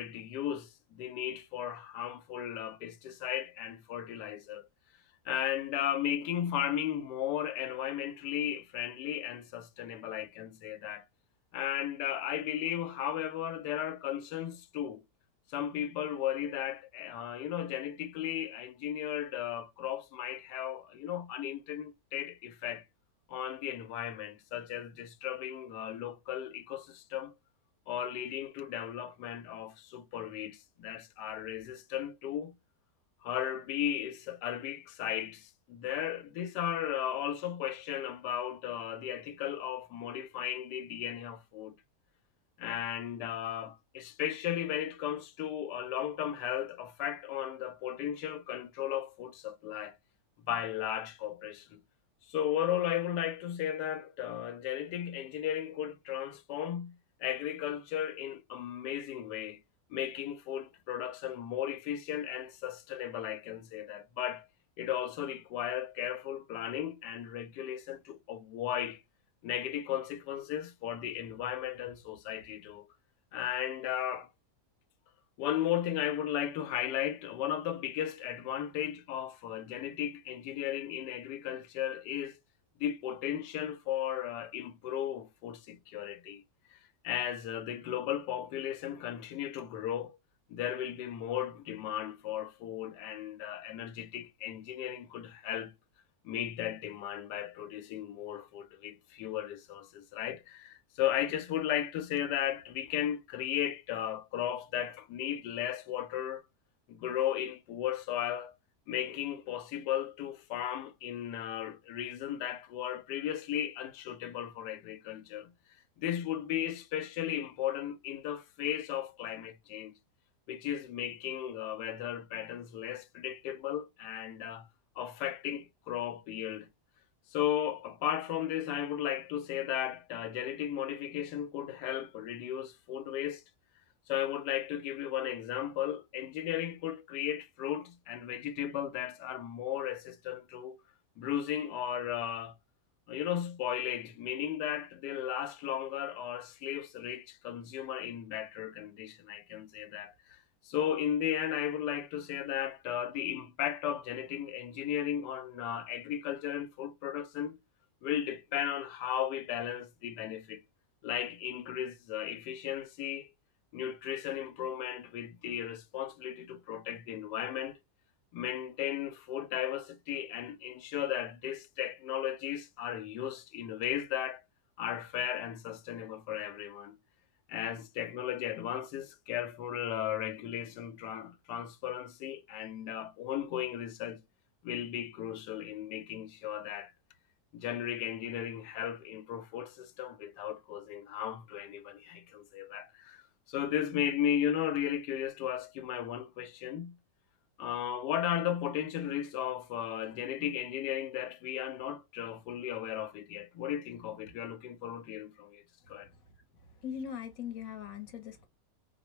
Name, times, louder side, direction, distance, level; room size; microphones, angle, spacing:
voice 1, 0.0-4.7 5.2-11.0 11.5-15.0 15.5-22.8 23.3-27.3 27.9-32.5 33.2-41.8 42.6-49.9 50.4-51.8 52.3-56.9 57.2-59.6 59.9-64.5 64.8-69.0 69.4-72.9 73.3-74.3 75.4-82.4 82.8-86.4 86.7-86.8 87.0-90.2 90.5-95.7 96.2-106.4 106.9-108.5 108.9-115.5 116.0-120.0 120.5-124.7 125.0-126.7 127.3-133.4 134.1-140.8 141.2-142.6 143.1-157.6 158.0-160.6 161.0-163.3 163.7-167.8 168.3-174.4 174.8-177.0 177.5-184.2 184.6-186.9 187.5-193.2 193.5-196.9 197.6-206.1, left 11 dB, 85° left, 1.2 m, -35 dB
voice 2, 206.6-208.5, left 8 dB, 65° left, 1.1 m, -41 dB
4.4 x 2.1 x 2.9 m
omnidirectional pair, 1.8 m